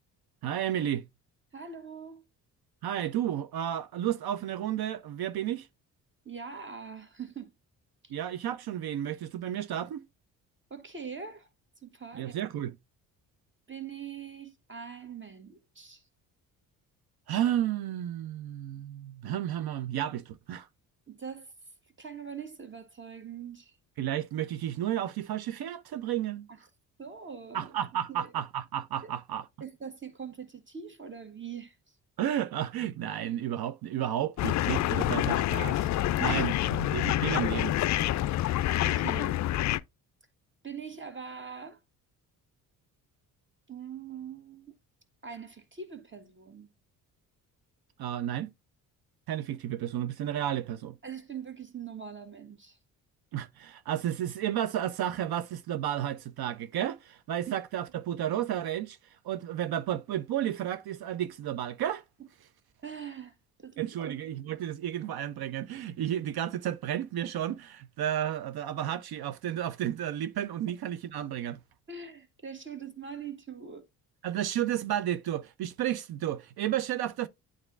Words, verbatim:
Hi Emily. Hallo. Hi, du. Äh, Lust auf eine Runde? Wer bin ich? Ja, Ja, ich habe schon wen. Möchtest du bei mir starten? okay, super. Ja, Ja. sehr cool. Bin ich ein Mensch? Hm. Hm, hm, hm. Ja, bist du. Das klang aber nicht so überzeugend. Vielleicht möchte ich dich nur auf die falsche Fährte bringen. Ach so. Ist das hier kompetitiv oder wie? Nein, überhaupt, überhaupt nicht. Nein, steht am Leben. Bin ich aber mm, eine fiktive Person? Äh, nein, keine fiktive Person, du bist eine reale Person. Also ich bin wirklich ein normaler Mensch. Also es ist immer so eine Sache, was ist normal heutzutage, gell? Weil ich sagte auf der Puta Rosa Ranch und wenn man beim Bulli fragt, ist auch nichts normal, gell? Das ist auch, Entschuldige, ich wollte das irgendwo einbringen. Ich, die ganze Zeit brennt mir schon der, der Abahachi auf den, auf den äh, Lippen und nie kann ich ihn anbringen. der Schuh des Manitou. Ah, das ist schon das Bandito. Wie sprichst du? Immer schön auf der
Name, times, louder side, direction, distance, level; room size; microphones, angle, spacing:
voice 1, 0.4-1.0 2.8-5.7 8.1-10.0 12.1-12.8 17.3-20.7 24.0-26.5 27.5-29.5 32.2-35.9 36.2-37.7 48.0-48.5 49.3-51.0 53.3-59.0 59.2-62.0 63.8-71.6 74.2-77.3, right 11 dB, 55° right, 0.7 m, -32 dB
voice 2, 1.5-2.2 6.2-7.5 10.7-11.5 11.8-12.3 13.7-16.0 21.1-21.5 22.0-23.8 26.5-26.6 27.0-27.8 28.1-28.3 29.0-29.1 29.6-31.9 36.2-36.5 38.4-38.5 38.8-39.4 40.6-41.8 43.7-44.7 45.2-46.7 51.0-52.8 57.5-57.6 62.2-62.3 62.8-64.1 71.9-73.9, right 6 dB, 25° right, 1.6 m, -42 dB
sound 1, 34.4-39.8, left 14 dB, 40° left, 0.4 m, -27 dB
10.5 x 3.7 x 2.5 m
hypercardioid pair, 50°, 46 cm